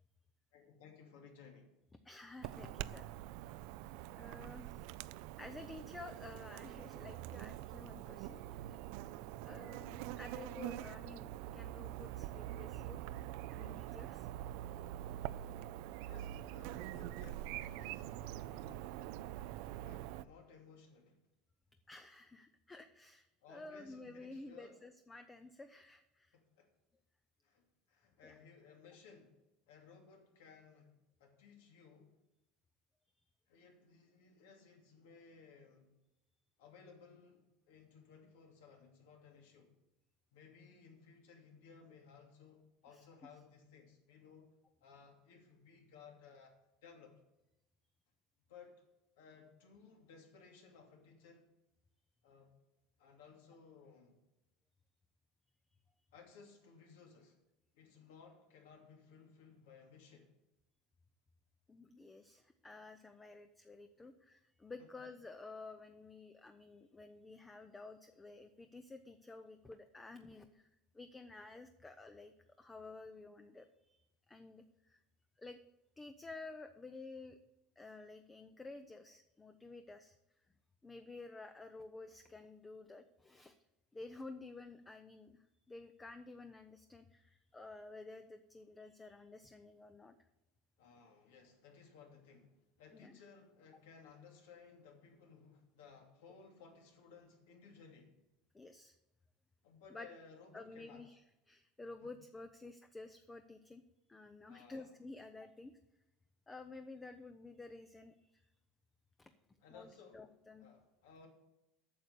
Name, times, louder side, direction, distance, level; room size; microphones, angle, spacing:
voice 1, 0.5-1.8 16.1-19.0 19.8-21.2 23.4-24.8 26.3-26.7 27.4-29.4 29.7-30.9 31.2-32.1 33.5-35.9 36.6-39.7 40.3-44.5 44.8-46.6 46.8-47.2 48.5-48.8 49.2-51.4 52.2-52.5 53.0-54.2 56.1-57.4 57.7-60.3 64.8-64.9 90.8-98.1 99.6-101.0 102.0-102.1 104.5-104.9 109.6-110.3 110.6-111.3, left 5 dB, 85° left, 2.7 m, -59 dB
voice 2, 2.0-3.2 4.2-4.9 5.4-8.8 9.4-13.0 13.5-14.3 21.9-26.4 28.2-28.3 42.9-43.1 61.7-70.7 70.9-75.0 75.4-75.6 76.0-77.4 77.8-80.2 80.8-83.6 83.9-90.3 92.9-93.2 98.5-99.0 99.9-100.1 100.5-103.8 104.1-105.7 106.5-108.4 109.2-109.3 109.7-110.7, left 3 dB, 10° left, 0.5 m, -52 dB
Chirp tweet / Buzz, 2.4-20.2, right 13 dB, 65° right, 0.4 m, -45 dB
8.7 x 6.7 x 8.2 m
supercardioid pair, 150°, 0 cm